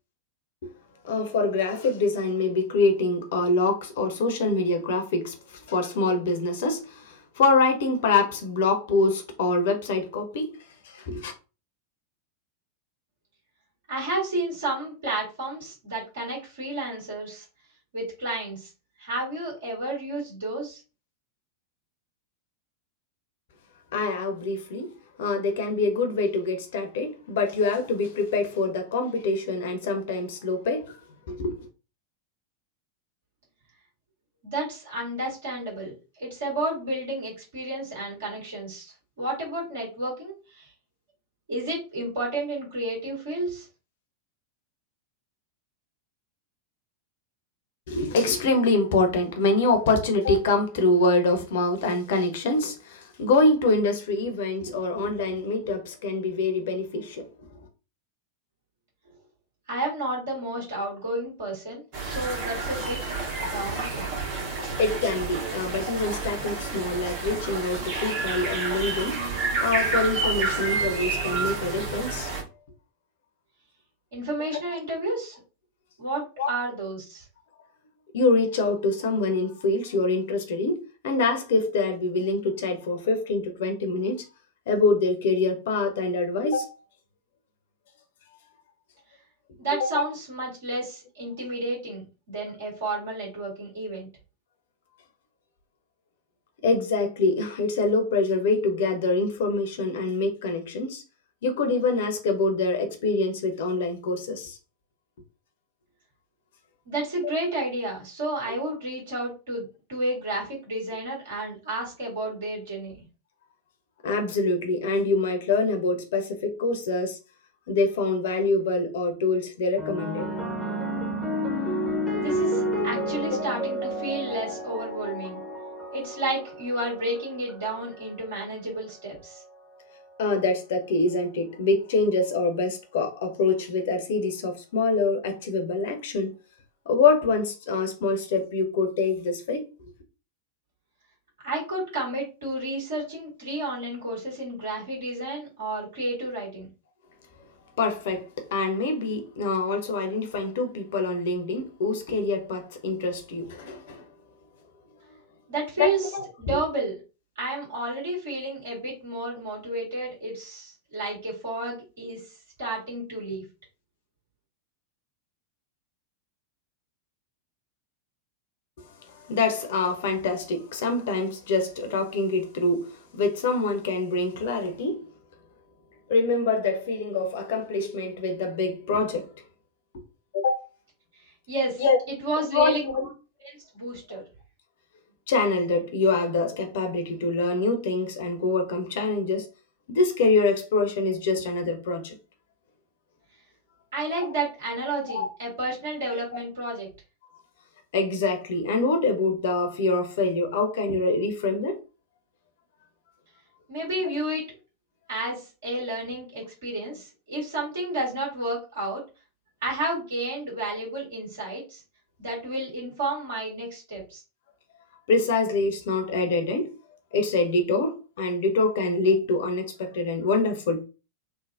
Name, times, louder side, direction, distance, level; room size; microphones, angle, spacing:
voice 1, 1.0-10.5 10.8-11.3 23.9-24.9 25.2-30.9 31.3-31.6 47.9-57.2 64.8-69.2 69.6-72.3 76.4-76.5 78.1-84.3 84.7-86.8 89.9-90.0 96.6-101.0 101.4-104.6 114.0-117.2 117.7-120.3 130.2-136.3 136.9-139.6 147.8-154.0 155.8-155.9 156.1-156.2 156.5-156.6 169.1-175.0 176.1-179.3 180.3-180.6 181.8-182.0 182.5-183.0 185.3-189.5 189.9-192.2 195.1-195.3 197.9-201.8 215.1-216.7 217.1-220.8, left 3 dB, 55° left, 0.6 m, -25 dB
voice 2, 13.9-17.4 17.9-18.7 19.0-20.8 34.4-40.7 41.5-43.7 59.7-63.0 63.4-64.2 74.1-75.4 76.0-77.2 89.6-94.1 106.8-113.0 122.2-125.4 125.9-129.4 141.4-146.7 155.5-156.1 156.4-157.0 157.3-162.2 162.6-163.4 181.2-182.8 183.4-184.2 193.9-196.9 203.7-204.4 205.1-209.0 209.6-211.8 212.2-214.2, right 1 dB, 65° right, 1.6 m, -31 dB
sound 1, 61.9-72.4, right 4 dB, 45° right, 1.1 m, -29 dB
sound 2, 119.8-128.4 129.3-129.6, equal, 5° right, 0.7 m, -31 dB
3.2 x 2.1 x 2.5 m
figure-of-eight pair, 90°, 0 cm